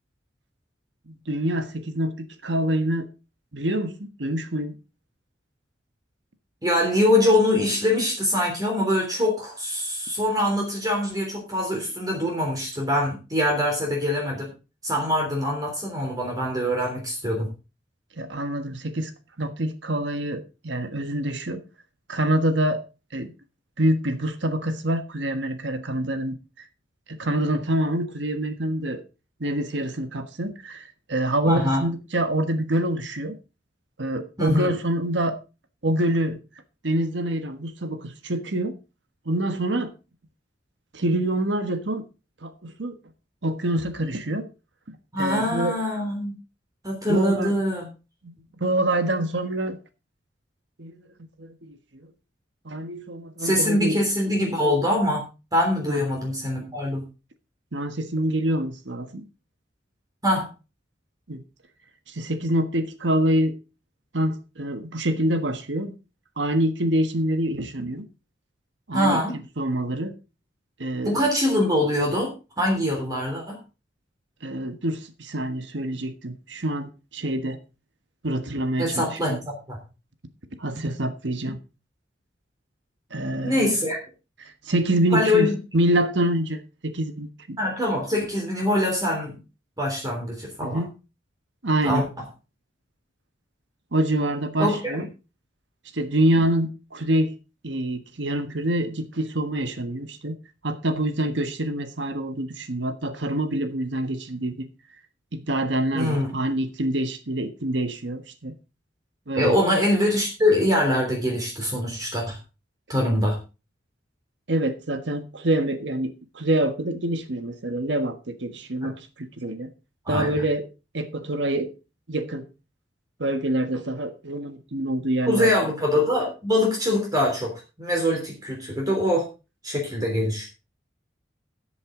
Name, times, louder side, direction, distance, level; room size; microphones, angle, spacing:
voice 1, 1.1-3.1 3.5-4.7 18.2-19.1 19.4-21.6 22.1-22.8 23.1-23.3 23.8-26.7 27.1-29.0 29.4-33.3 34.0-35.4 35.8-36.4 36.8-38.7 39.2-39.9 40.9-42.0 42.4-43.0 43.4-44.5 44.9-45.7 47.1-47.5 48.2-48.3 48.6-49.8 50.8-51.0 51.4-52.1 52.6-54.0 55.9-56.0 57.7-59.2 61.3-61.4 62.1-63.5 64.1-65.9 66.4-68.0 68.9-70.1 70.8-71.2 74.4-77.6 78.2-79.4 80.6-81.6 83.1-83.8 84.4-87.6 90.6-90.9 91.6-92.0 93.9-95.1 95.9-97.3 97.6-100.4 100.6-104.7 105.3-108.5 109.3-109.6 114.5-119.7 120.1-120.6 120.9-121.7 122.1-122.5 123.2-125.5, right 1 dB, 70° right, 1.4 m, -26 dB
voice 2, 6.6-14.5 14.8-17.5 31.5-31.8 34.4-34.7 45.1-46.3 46.8-47.9 53.4-55.2 55.5-57.0 60.2-60.5 68.9-69.3 71.0-73.6 78.8-79.8 83.3-84.0 85.1-85.5 87.6-89.4 89.8-90.8 91.8-92.0 94.6-94.9 105.9-106.3 109.4-112.4 112.9-113.4 118.8-118.9 120.0-120.4 125.2-127.5 127.8-129.3 129.6-130.5, left 1 dB, 20° right, 3.3 m, -23 dB
14.0 x 7.9 x 3.8 m
head